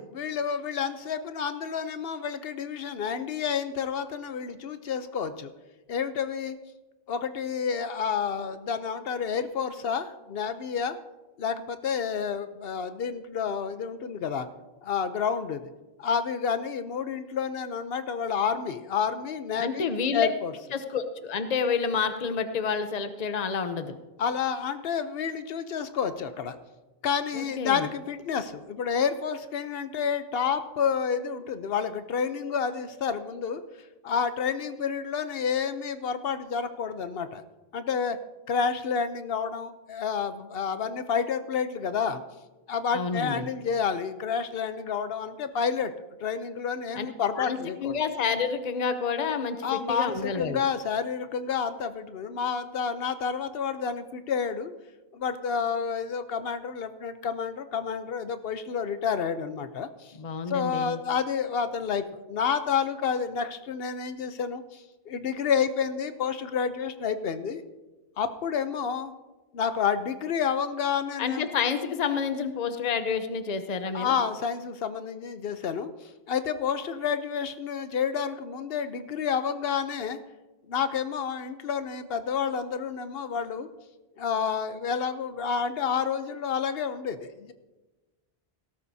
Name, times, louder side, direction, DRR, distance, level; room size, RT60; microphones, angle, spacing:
voice 1, 0.0-5.5 5.9-6.6 7.1-11.0 11.4-14.5 14.8-15.6 16.0-20.5 24.2-26.6 27.0-33.6 34.0-37.4 37.7-38.2 38.5-42.2 42.7-45.9 46.2-47.9 49.6-54.7 55.1-60.1 60.5-67.6 68.2-69.1 69.5-71.5 73.9-75.9 76.3-80.2 80.7-83.7 84.2-87.5, left 6 dB, 70° left, 11 dB, 0.9 m, -29 dB
voice 2, 19.6-20.3 20.7-23.9 27.3-27.9 42.9-43.5 46.9-47.1 47.3-50.6 60.2-61.0 71.2-74.1, left 6 dB, 45° left, 9 dB, 0.8 m, -29 dB
17.5 x 13.0 x 2.7 m, 1.2 s
omnidirectional pair, 1.1 m